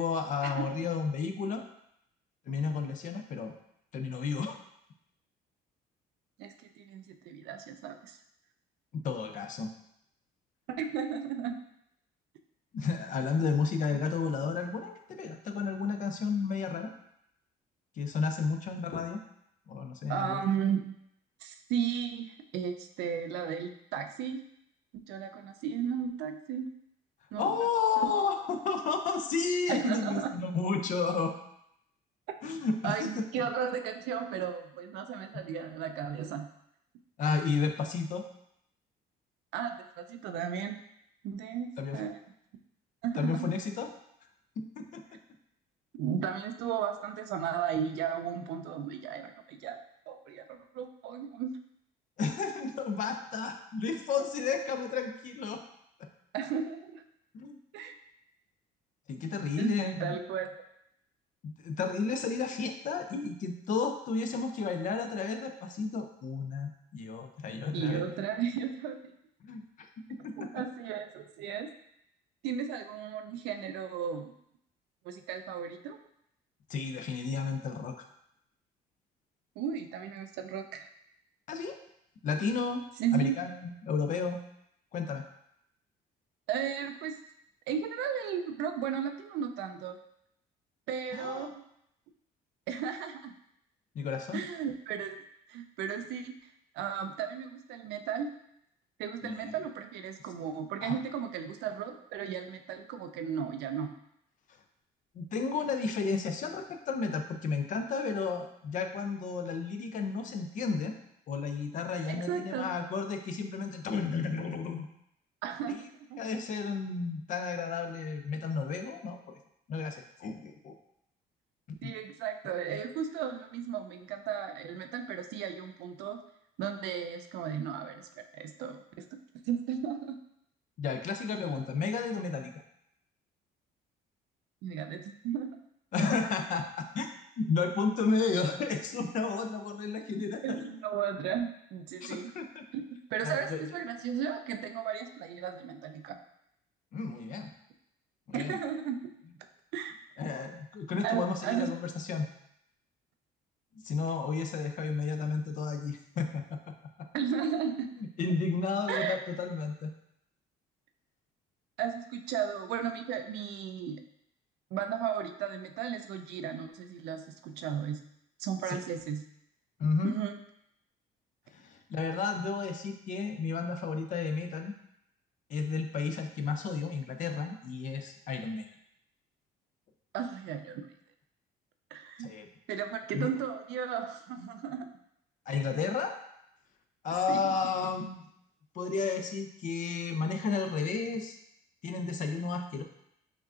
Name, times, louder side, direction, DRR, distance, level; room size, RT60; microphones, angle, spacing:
voice 1, 0.0-1.6 2.5-3.5 3.9-4.6 8.9-9.7 12.7-16.9 18.0-19.2 19.7-20.4 27.4-31.3 32.4-33.2 37.2-38.2 41.8-42.0 43.2-43.9 44.6-45.0 52.2-55.6 56.0-56.1 57.3-57.6 59.1-60.1 61.4-68.0 69.4-69.6 70.2-70.3 76.7-78.1 81.5-81.8 82.2-82.8 83.1-84.4 84.9-85.2 91.1-91.5 93.9-94.4 99.2-99.5 100.8-101.0 105.1-110.9 111.3-114.9 115.7-115.9 116.2-119.2 119.7-120.8 121.7-121.9 130.8-132.5 135.9-137.1 137.4-140.7 142.0-142.6 143.2-143.6 146.9-147.5 148.3-148.6 150.2-152.3 153.8-156.7 157.0-157.1 158.0-159.9 168.7-168.8 169.8-170.1 171.5-174.7 175.5-178.7 182.2-182.5 183.1-183.3 185.5-186.1 187.0-188.2 188.8-191.4 191.8-192.8, left 5 dB, 50° left, 6 dB, 0.5 m, -32 dB
voice 2, 6.4-8.2 10.7-11.6 20.1-21.0 21.4-24.4 25.1-26.7 27.3-27.5 28.0-28.1 29.7-30.3 32.8-36.5 39.5-40.8 41.2-41.7 41.9-42.2 43.0-43.5 46.0-49.8 50.1-51.5 56.3-57.0 57.7-58.0 59.6-60.6 67.7-68.9 70.4-71.7 72.4-74.3 75.0-76.0 79.6-80.9 83.0-83.4 86.5-87.2 87.7-90.0 90.9-91.6 92.7-93.3 94.3-95.2 95.5-96.4 96.7-98.3 99.0-103.9 112.1-112.7 115.4-116.2 121.8-126.2 126.6-129.0 129.5-130.2 134.6-135.5 140.4-142.3 142.7-146.2 148.3-149.1 149.7-150.0 151.0-151.7 157.1-157.9 158.9-159.2 161.8-164.0 164.7-168.0 168.4-169.2 170.0-170.4 180.1-180.9 181.9-182.3 182.7-184.9 187.3-187.4, right 8 dB, 85° right, 7 dB, 0.4 m, -35 dB
5.6 x 2.5 x 2.4 m, 0.75 s
cardioid pair, 110°, 17 cm